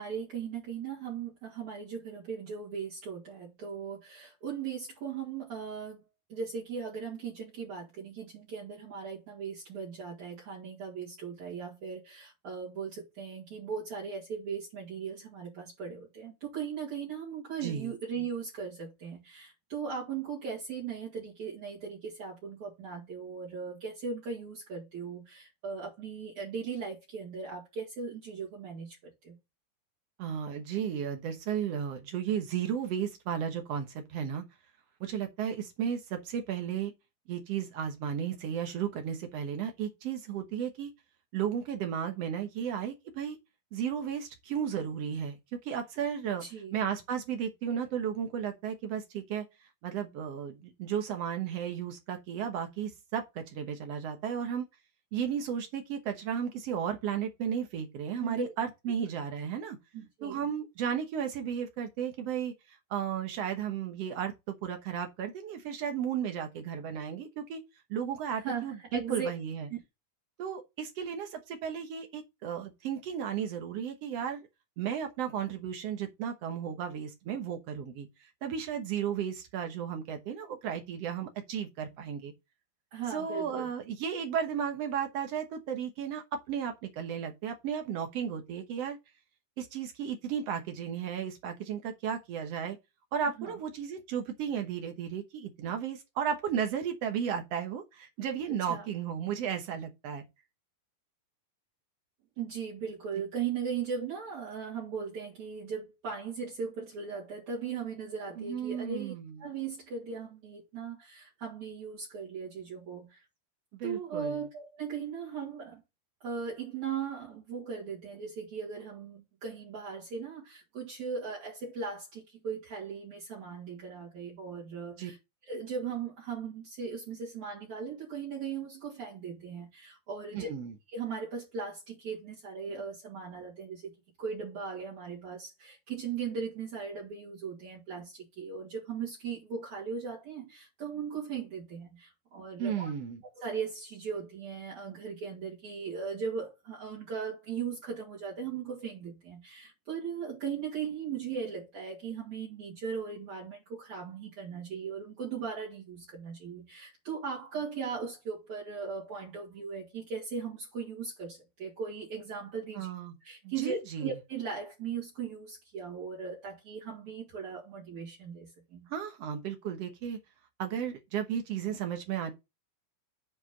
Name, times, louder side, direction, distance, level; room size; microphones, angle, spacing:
voice 1, 0.0-6.0 6.3-29.0 29.2-29.4 46.4-46.7 58.2-58.5 59.9-60.5 68.4-69.3 69.7-69.8 82.9-83.7 93.4-93.6 98.7-98.9 102.4-109.1 109.4-113.2 113.8-115.8 116.2-125.2 125.4-130.5 130.9-133.9 134.2-142.9 143.3-162.9 163.2-168.9, right 6 dB, 55° right, 3.6 m, -38 dB
voice 2, 17.6-17.9 30.2-34.4 35.0-36.9 37.3-40.9 41.3-43.4 43.7-46.4 46.7-54.6 55.1-59.8 60.2-67.6 67.9-69.7 70.4-74.5 74.8-82.3 83.1-89.0 89.6-92.8 93.1-100.2 108.4-109.4 113.7-114.4 125.0-125.1 130.3-130.7 142.6-143.2 162.7-163.1 163.4-164.1 168.9-170.2 170.6-172.3, right 8 dB, 80° right, 1.4 m, -34 dB
8.4 x 5.0 x 4.0 m
omnidirectional pair, 4.4 m